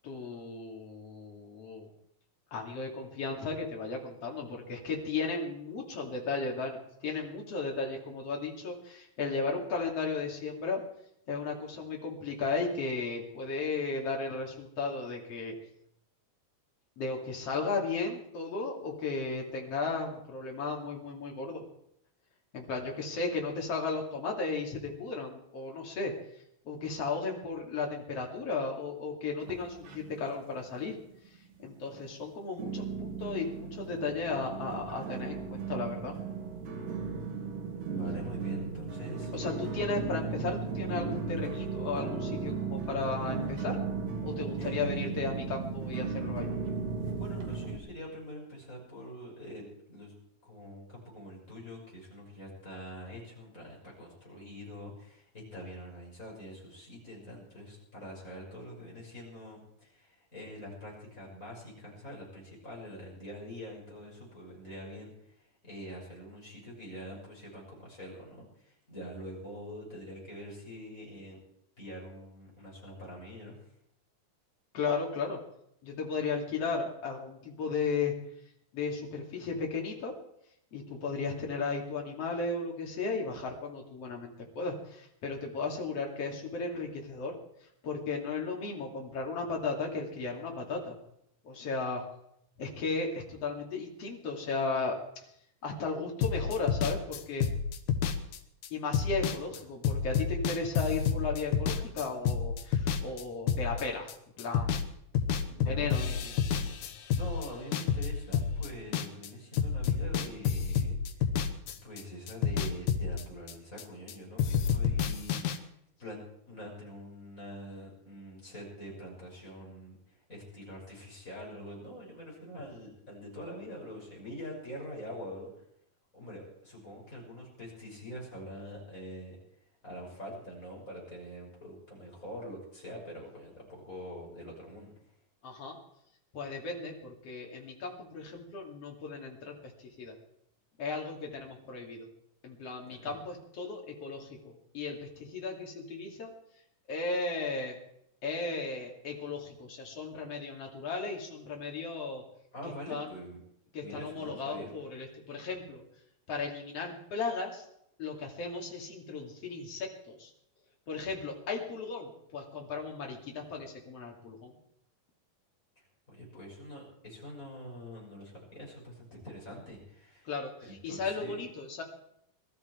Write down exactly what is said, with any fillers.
tu amigo de confianza que te vaya contando, porque es que tienen muchos detalles, Dani, tienen muchos detalles, como tú has dicho, el llevar un calendario de siembra es una cosa muy complicada y que puede dar el resultado de que de o que salga bien todo o que tenga un problema muy, muy, muy gordo. En plan, yo que sé, que no te salgan los tomates y se te pudran, o no sé, o que se ahoguen por la temperatura, o, o que no tengan suficiente calor para salir. Entonces son como muchos puntos y muchos detalles a, a, a tener en cuenta, la verdad. Vale, muy bien, entonces... O sea, tú tienes, para empezar, ¿tú tienes algún terrenito o algún sitio como para empezar? ¿O te gustaría venirte a mi campo y hacerlo ahí? Bueno, lo suyo sería primero empezar por eh, los, como un campo como el tuyo, que es uno que ya está hecho, en plan, está construido, está bien organizado, tiene sus ítems, entonces para saber todo lo que viene siendo eh, las prácticas básicas, ¿sabes? Las principales, el día a día y todo eso, pues vendría bien eh, hacerlo en un sitio que ya pues sepan cómo hacerlo, ¿no? Ya luego tendría que ver si eh, pillar un- una zona para mí, ¿no? Claro, claro. Yo te podría alquilar algún tipo de, de superficie pequeñita y tú podrías tener ahí tus animales o lo que sea y bajar cuando tú buenamente puedas. Pero te puedo asegurar que es súper enriquecedor, porque no es lo mismo comprar una patata que el criar una patata. O sea, es que es totalmente distinto. O sea, hasta el gusto mejora, ¿sabes? Porque, y más si es ecológico, porque a ti te interesa ir por la vía ecológica o, o te la pela, en plan, veneno. No, a mí me interesa, pues, viene siendo una vida de, pues, esa de, de naturaleza, coño. Yo no que soy plan- una, tener una, un set de plantación estilo artificial, o no, yo me refiero al, al de toda la vida, bro, semilla, tierra y agua, bro. Hombre, supongo que algunos pesticidas habrán, eh, harán falta, ¿no? Para tener un producto mejor, lo que sea, pero coño, tampoco del otro mundo. Ajá. Pues depende, porque en mi campo, por ejemplo, no pueden entrar pesticidas. Es algo que tenemos prohibido. En plan, mi campo es todo ecológico y el pesticida que se utiliza es, es ecológico, o sea, son remedios naturales y son remedios Ah, que vale, pues están, que mira, están eso no lo homologados sabía. por el este. Por ejemplo, para eliminar plagas, lo que hacemos es introducir insectos. Por ejemplo, ¿hay pulgón? Pues compramos mariquitas para que se coman al pulgón. Oye, pues eso no, eso no, no lo sabía, eso es bastante interesante. Claro. ¿Y sabes lo Entonces, bonito? Sa-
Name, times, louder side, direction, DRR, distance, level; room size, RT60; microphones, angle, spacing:
voice 1, 0.0-1.9 2.5-10.8 11.3-15.5 17.0-21.6 22.5-26.1 26.6-31.0 31.3-36.2 39.3-43.8 44.2-46.5 74.7-75.4 75.8-78.1 78.7-80.1 80.7-87.4 87.8-91.0 91.4-92.0 92.6-94.9 95.6-97.5 98.7-104.1 104.4-104.8 105.6-106.2 135.4-135.8 136.3-139.6 140.0-140.1 140.8-142.1 142.4-146.3 146.9-147.8 148.2-152.2 152.9-153.1 153.7-155.8 156.3-157.6 158.0-160.3 160.9-164.6 170.2-171.8, left 4 dB, 45° left, 0 dB, 3.4 m, -35 dB
sound 1, 29.4-30.4 30.6-31.3 31.8-31.9 32.6-47.8, right 5 dB, 60° right, 3.1 m, -36 dB
voice 2, 37.9-39.3 44.6-45.1 47.2-50.1 50.4-71.4 71.8-73.6 105.4-106.7 107.1-111.0 111.8-115.7 116.0-120.0 120.3-125.5 126.1-129.4 129.8-134.9 142.9-143.1 152.5-153.4 153.8-154.7 165.8-170.3 170.6-171.4, equal, 20° left, -3 dB, 6.2 m, -45 dB
sound 2, 96.2-104.1 104.4-104.9 105.1-109.3 109.5-112.0 112.3-114.1 114.4-115.6, left 7 dB, 65° left, 2.3 m, -30 dB
22.5 x 13.0 x 4.6 m, 0.74 s
omnidirectional pair, 4.1 m